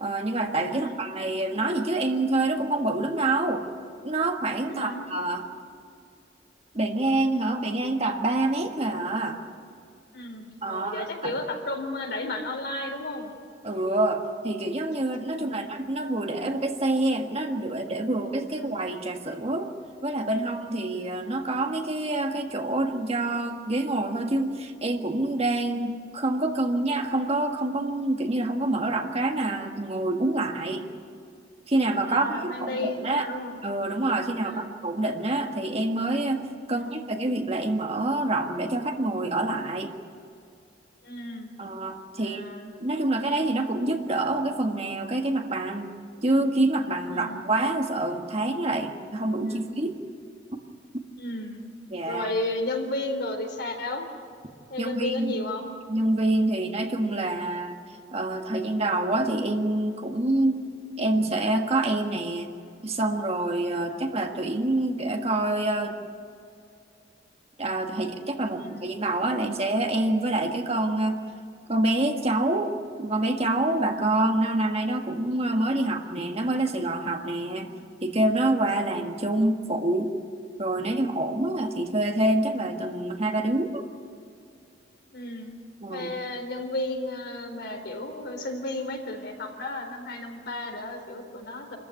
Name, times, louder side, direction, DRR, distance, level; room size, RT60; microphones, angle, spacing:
voice 1, 0.0-3.7 4.0-5.4 6.7-9.4 10.6-11.4 13.6-19.7 20.0-30.9 31.7-33.3 33.6-39.9 41.6-42.5 42.8-45.9 46.2-50.0 51.9-52.3 54.8-55.4 55.9-57.8 58.1-60.7 61.0-62.5 62.8-66.0 67.6-71.2 71.7-77.7 78.0-80.1 80.6-83.8 85.8-86.1, right 2 dB, 35° right, 4 dB, 1.7 m, -26 dB
voice 2, 4.6-5.0 10.1-13.3 15.3-15.7 18.5-18.7 21.0-21.1 32.1-33.6 34.4-34.8 36.7-37.0 41.0-41.5 42.2-42.7 46.2-46.5 47.1-47.4 49.5-49.7 51.2-51.7 52.0-54.0 54.7-55.7 63.8-64.0 68.5-68.9 75.8-75.9 77.6-77.8 85.1-85.6 85.9-91.8, left 2 dB, 65° left, 3 dB, 4.0 m, -33 dB
27.5 x 14.5 x 9.7 m, 2.4 s
head